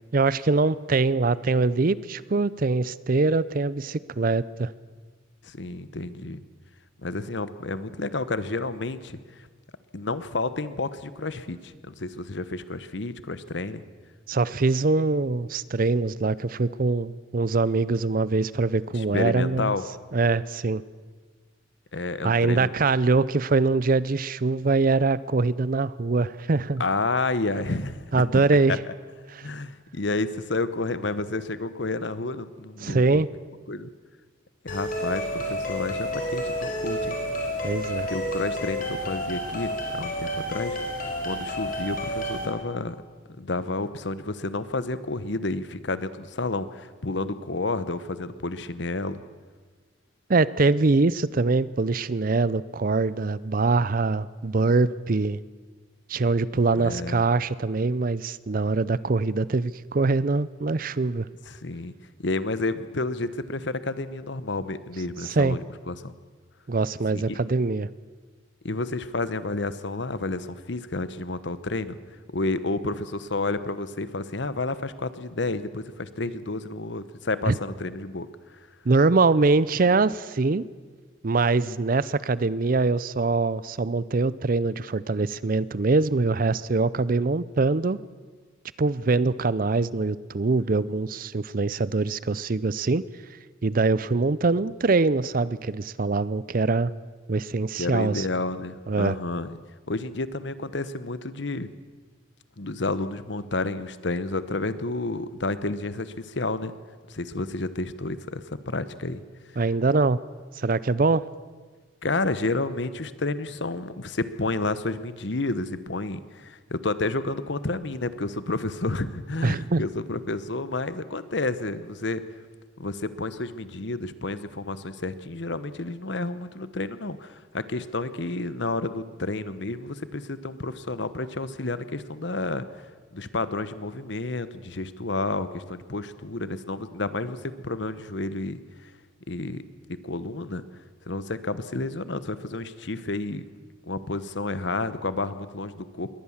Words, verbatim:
Eu acho que não tem lá. Tem o elíptico, tem esteira, tem a bicicleta. Sim, entendi. Mas assim, ó, é muito legal, cara. Geralmente não falta em box de CrossFit. Eu não sei se você já fez CrossFit, cross training. Só fiz uns treinos lá que eu fui com uns amigos uma vez para ver como era, Experimental. mas é, sim. É, é um Ainda treino. calhou que foi num dia de chuva e era corrida na rua. Ai, ai. Adorei. E aí você saiu correndo, mas você chegou a correr na rua? Não, não, não, não Sim, tem uma coisa. Rapaz, professor lá já tá quente com coaching. pois Porque é. o cross treino que eu fazia aqui há um tempo atrás, quando chovia, o professor dava, dava a opção de você não fazer a corrida e ficar dentro do salão, pulando corda ou fazendo polichinelo. É, teve isso também, polichinelo, corda, barra, burpee. Tinha onde pular nas caixas também, mas na hora da corrida teve que correr na, na chuva. Sim. E aí, mas aí, pelo jeito, você prefere academia normal me- mesmo, né? Salão de Sim, musculação. gosto mais Sim. da E, academia. e vocês fazem avaliação lá, avaliação física antes de montar o treino? Ou, e- ou o professor só olha pra você e fala assim, ah, vai lá, faz quatro de dez, depois você faz três de doze no outro, e sai passando o treino de boca. Normalmente é assim, mas nessa academia eu só, só montei o treino de fortalecimento mesmo e o resto eu acabei montando, tipo, vendo canais no YouTube, alguns influenciadores que eu sigo assim, e daí eu fui montando um treino, sabe? Que eles falavam que era o Que era o essencial, assim. ideal, né? É, Aham. Hoje em dia também acontece muito de dos alunos montarem os treinos através do, da inteligência artificial, né? Não sei se você já testou essa, essa prática aí. ainda não. Será que é bom? Cara, geralmente os treinos são. Você põe lá suas medidas e põe. Eu tô até jogando contra mim, né? Porque eu sou professor. Porque eu sou professor, mas acontece. Você, você põe suas medidas, põe as informações certinho, geralmente eles não erram muito no treino, não. A questão é que na hora do treino mesmo, você precisa ter um profissional para te auxiliar na questão da, dos padrões de movimento, de gestual, questão de postura, né? Senão, ainda mais você com problema de joelho e, e, e coluna, senão você acaba se lesionando. Você vai fazer um stiff aí com uma posição errada, com a barra muito longe do corpo.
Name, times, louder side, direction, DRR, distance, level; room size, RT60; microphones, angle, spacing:
voice 1, 0.1-4.7 14.3-19.8 20.1-20.8 22.2-26.8 28.1-28.8 29.3-29.5 32.8-33.3 37.6-38.1 50.3-55.4 56.1-61.3 65.2-65.6 66.7-67.9 77.5-77.6 78.9-80.6 81.2-88.0 88.8-93.0 93.6-96.9 97.3-98.3 98.9-99.2 109.6-110.2 110.6-111.3 119.4-119.8, right 3 dB, 45° right, 18 dB, 0.5 m, -23 dB
voice 2, 5.4-6.4 7.0-9.5 9.9-13.8 18.9-19.8 21.9-22.7 26.8-28.0 28.7-28.8 29.4-33.2 33.7-33.9 34.6-37.2 38.1-40.8 41.2-43.0 43.4-49.2 56.7-57.2 61.5-61.9 62.2-66.1 67.1-67.4 68.6-72.0 72.3-78.3 97.8-99.6 99.9-101.7 102.6-106.7 107.1-109.2 112.0-122.2 122.8-132.9 133.1-138.6 138.8-138.9 139.3-139.6 139.9-140.6 141.0-143.4 143.9-146.1, left 2 dB, 60° left, 14 dB, 1.0 m, -30 dB
sound 1, 34.7-42.5, equal, 45° left, 4.5 m, -30 dB
22.0 x 18.0 x 7.3 m, 1.5 s
head